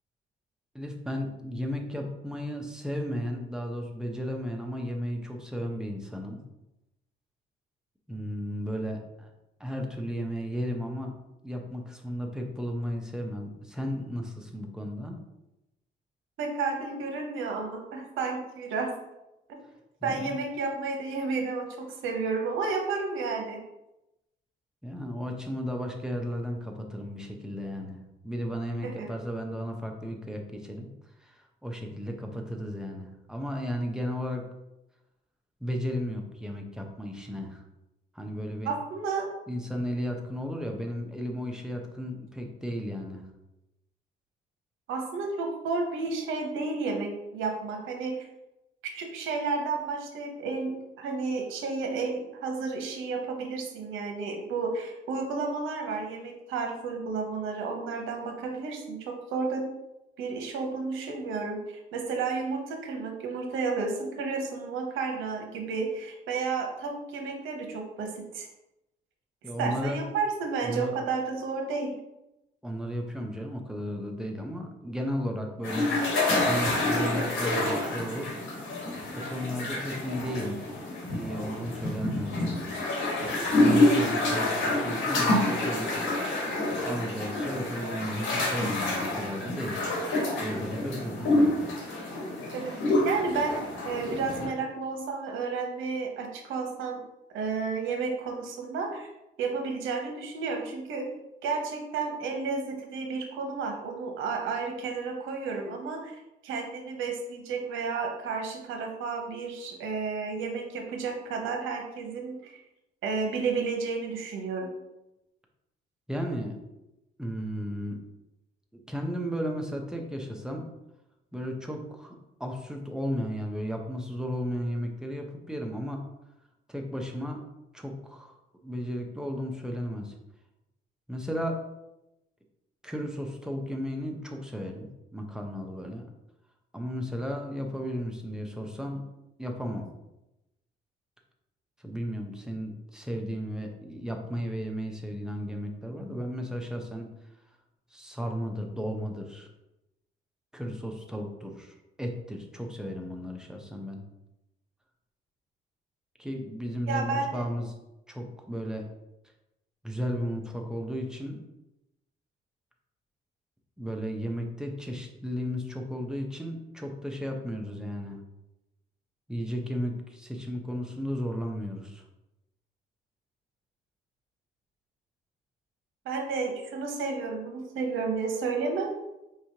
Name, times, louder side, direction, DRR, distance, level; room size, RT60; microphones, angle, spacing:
voice 1, 0.7-6.4 8.1-9.3 9.6-11.1 11.4-15.2 20.0-20.3 24.8-30.9 31.2-34.5 35.6-37.6 38.1-38.7 39.5-43.3 69.4-70.0 70.6-71.0 72.6-78.4 79.1-80.6 81.1-82.7 83.6-86.0 86.8-89.8 90.4-91.7 116.1-116.6 117.2-118.0 118.9-120.7 121.3-126.0 126.7-127.4 127.7-130.1 131.1-131.6 132.8-136.0 136.7-139.0 139.4-139.8 141.8-147.1 147.9-149.5 150.5-154.0 156.2-157.7 158.1-158.9 159.8-161.4 163.8-168.2 169.3-172.0, equal, 5° right, 1 dB, 0.7 m, -34 dB
voice 2, 16.4-18.9 20.0-23.6 28.8-29.1 38.7-39.3 44.9-48.3 48.8-59.6 60.2-68.5 69.6-71.9 92.5-92.7 93.0-97.0 97.3-99.1 99.4-101.1 101.4-112.6 113.0-114.7 156.9-157.4 176.0-178.9, right 4 dB, 85° right, 2 dB, 0.8 m, -32 dB
sound 1, 75.6-94.5, left 2 dB, 80° left, 1.3 m, -28 dB
4.7 x 3.1 x 2.8 m, 0.93 s
cardioid pair, 90°, 20 cm